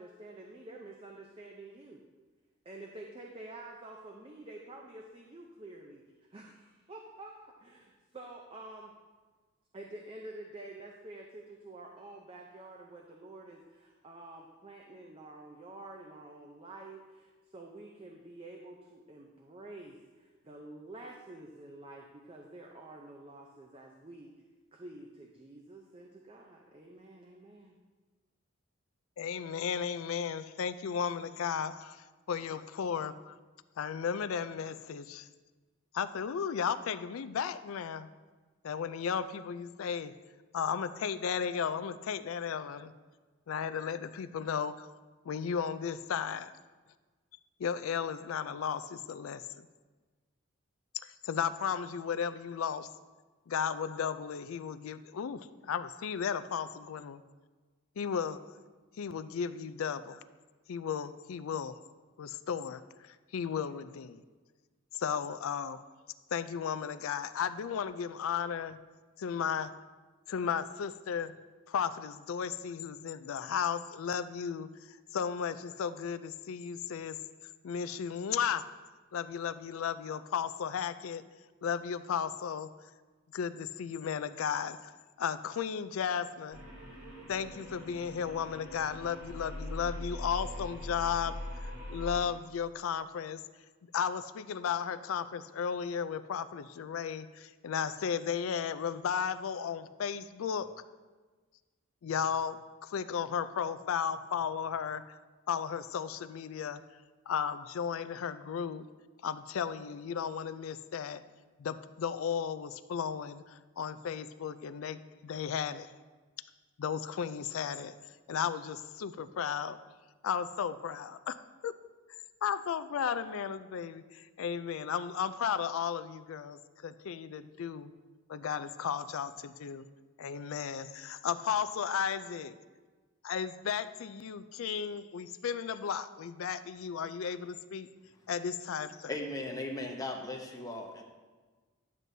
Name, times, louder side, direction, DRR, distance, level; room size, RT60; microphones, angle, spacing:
voice 1, 0.0-2.0 2.6-6.0 6.3-8.9 9.7-24.3 24.7-27.8, right 2 dB, 25° right, 0 dB, 0.6 m, -49 dB
voice 2, 29.2-33.3 33.8-35.3 35.9-38.1 38.6-40.1 40.5-42.9 43.5-44.9 45.3-46.5 47.6-49.7 50.9-52.9 53.5-57.2 58.0-58.4 59.0-60.2 60.7-61.8 62.2-64.2 64.9-65.8 66.3-68.8 69.2-69.7 70.3-71.3 71.7-77.2 77.6-78.6 79.1-81.2 81.6-82.7 83.3-84.9 85.2-86.6 87.3-93.4 93.8-100.7 102.0-105.2 105.5-106.8 107.3-108.9 109.2-111.2 111.6-115.9 116.8-117.9 118.3-119.8 120.2-121.4 121.6-121.7 122.4-127.9 128.3-129.9 130.2-132.5 133.2-137.9 138.3-139.1, left 7 dB, 80° left, 13 dB, 0.4 m, -34 dB
sound 1, 86.5-92.3, left 1 dB, 55° right, 2.4 m, -42 dB
voice 3, 139.1-141.0, left 2 dB, 15° left, 2 dB, 0.8 m, -37 dB
10.5 x 7.5 x 2.7 m, 1.3 s
head